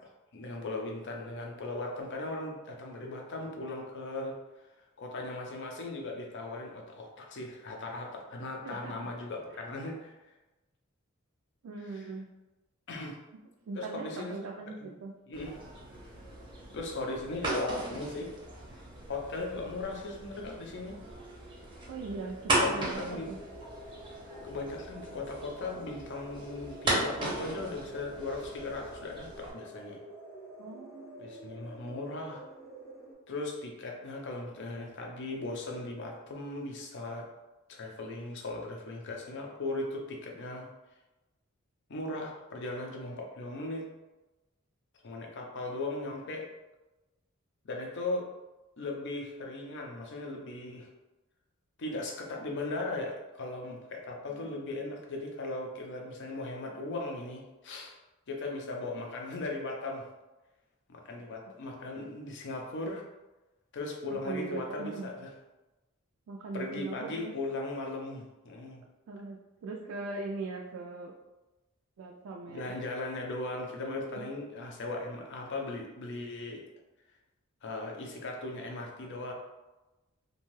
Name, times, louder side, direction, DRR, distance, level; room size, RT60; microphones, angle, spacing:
voice 1, 0.3-4.3 5.0-10.1 11.9-12.1 12.9-13.2 13.8-14.5 14.8-14.9 15.3-15.6 16.7-18.3 19.1-21.0 22.6-23.3 24.4-30.0 31.2-32.4 33.3-37.3 37.7-40.7 41.9-43.9 45.0-46.5 47.6-48.3 48.8-50.9 51.8-58.0 58.3-60.1 60.9-63.0 63.7-65.3 66.5-68.8 72.5-76.6 77.6-79.3, left 2 dB, 55° left, 1 dB, 0.5 m, -38 dB
voice 2, 8.6-8.9 9.5-9.6 11.6-12.3 13.7-15.1 21.9-23.4 30.6-31.2 54.3-54.5 64.2-65.1 66.3-67.3 69.1-71.1 72.0-72.6 74.2-74.3, right 3 dB, 70° right, -1 dB, 0.3 m, -40 dB
sound 1, 15.3-29.5, right 1 dB, 25° right, 0.6 m, -37 dB
sound 2, 23.1-33.1, equal, 15° left, 0.6 m, -48 dB
2.6 x 2.2 x 3.0 m, 1.1 s
head